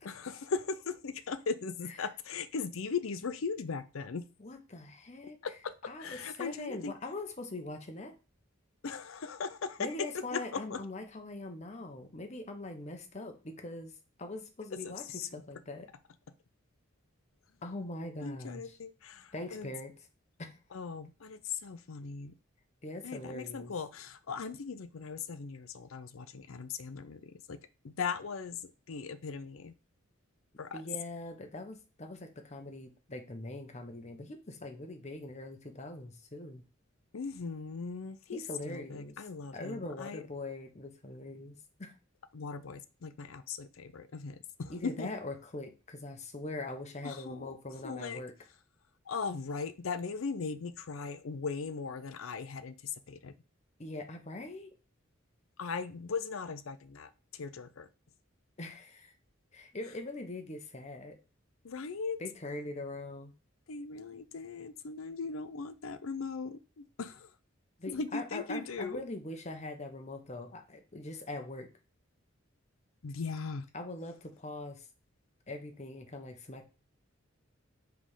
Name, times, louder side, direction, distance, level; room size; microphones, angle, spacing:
voice 1, 0.0-4.3 5.2-5.7 6.0-6.9 8.8-10.8 14.7-15.3 18.2-19.7 20.7-22.3 23.0-27.6 27.8-29.7 30.6-30.8 37.1-40.2 42.3-45.1 47.0-47.5 47.8-48.2 49.1-53.3 55.6-57.9 61.6-62.2 63.7-67.3 67.9-69.0 73.0-73.7, left 5 dB, 80° left, 0.6 m, -39 dB
voice 2, 4.4-5.4 5.9-8.1 9.8-13.9 14.2-15.9 17.6-18.8 19.3-19.9 20.4-20.6 22.8-23.7 30.7-36.6 38.3-39.1 39.5-41.9 44.7-48.3 53.8-54.7 58.6-59.1 59.5-61.2 62.2-63.3 67.8-71.7 73.7-74.9 75.5-76.7, left 2 dB, 35° left, 0.9 m, -42 dB
5.1 x 3.5 x 5.5 m
head